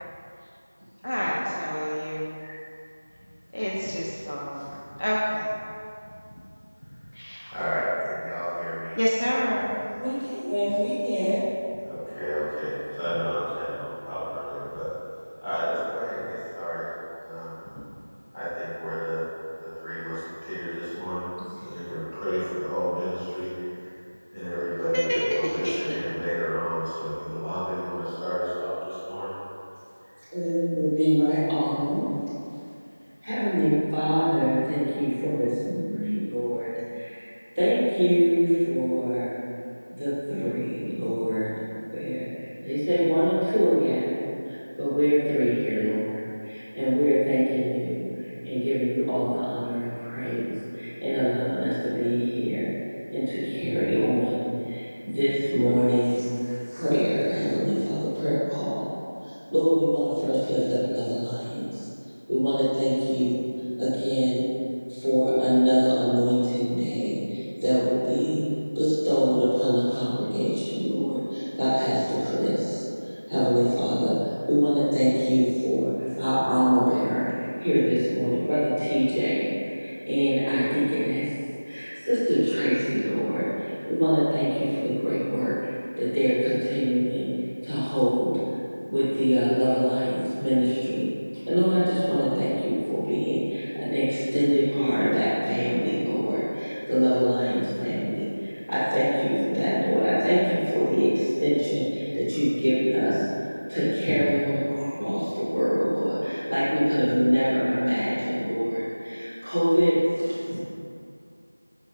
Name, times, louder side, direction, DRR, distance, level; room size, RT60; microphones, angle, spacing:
voice 1, 1.0-2.3 3.5-4.7 5.0-5.5 7.2-7.5 9.0-9.7 25.6-25.7, equal, 45° left, -6 dB, 0.4 m, -28 dB
voice 2, 7.5-9.0 11.8-14.9 15.4-16.9 17.2-17.8 18.3-19.2 19.6-21.3 21.5-24.0 24.3-29.4 30.0-30.2, equal, 15° left, -15 dB, 1.3 m, -31 dB
voice 3, 10.0-11.4 30.3-32.1 33.2-39.3 39.9-41.6 41.9-52.7 53.1-58.9 59.2-61.9 62.3-63.4 63.7-64.4 64.9-68.4 68.7-81.3 81.6-87.3 87.6-91.1 91.5-103.3 103.7-110.6, equal, 10° right, -18 dB, 1.1 m, -24 dB
5.4 x 2.8 x 3.2 m, 2.5 s
figure-of-eight pair, 180°, 0 cm